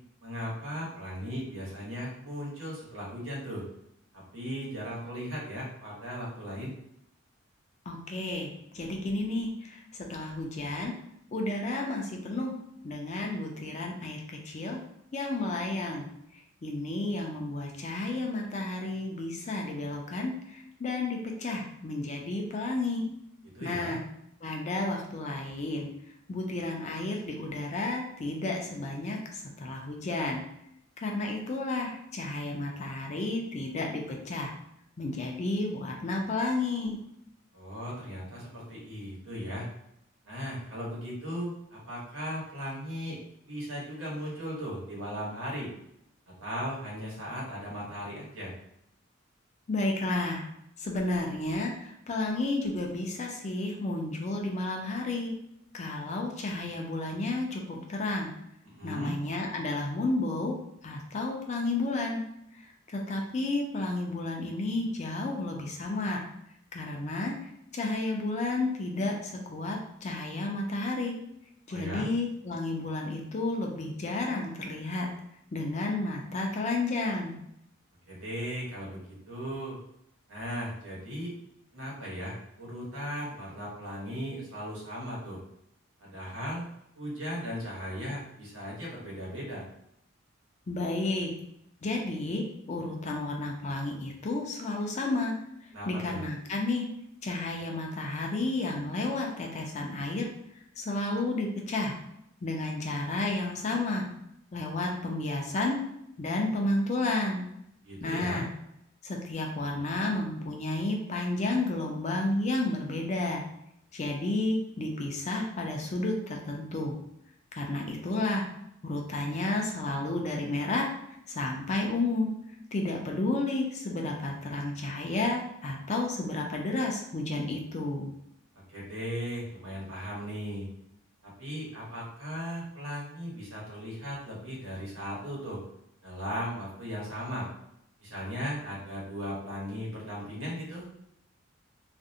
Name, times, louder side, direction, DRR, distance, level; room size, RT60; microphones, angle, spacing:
voice 1, 0.2-3.7 4.1-6.7 23.4-24.0 37.5-39.7 40.3-43.2 43.5-45.7 46.3-48.5 58.6-59.2 71.7-72.1 78.1-79.8 80.3-81.3 81.7-85.4 86.0-86.7 86.9-89.7 95.7-96.2 107.8-108.4 128.7-130.7 131.2-135.6 136.0-137.5 138.0-140.9, equal, 80° right, -5 dB, 1.1 m, -37 dB
voice 2, 7.9-9.8 10.1-10.9 11.3-12.6 12.8-14.2 14.5-14.8 15.1-16.1 16.6-23.1 23.6-24.0 24.4-25.9 26.3-30.4 31.0-34.5 35.0-37.0 49.7-50.5 50.8-55.3 55.7-58.3 58.8-60.6 60.8-62.2 62.9-66.3 66.7-67.3 67.7-71.1 71.7-75.1 75.5-77.3 90.7-91.3 91.8-95.3 95.9-96.9 97.2-100.3 100.8-102.0 102.4-104.1 104.5-105.8 106.2-107.4 108.0-108.5 109.0-113.4 113.9-117.0 117.5-118.4 118.8-120.9 121.3-122.3 122.7-128.1, left 2 dB, 35° left, 1 dB, 0.4 m, -31 dB
2.5 x 2.0 x 2.6 m, 0.77 s
head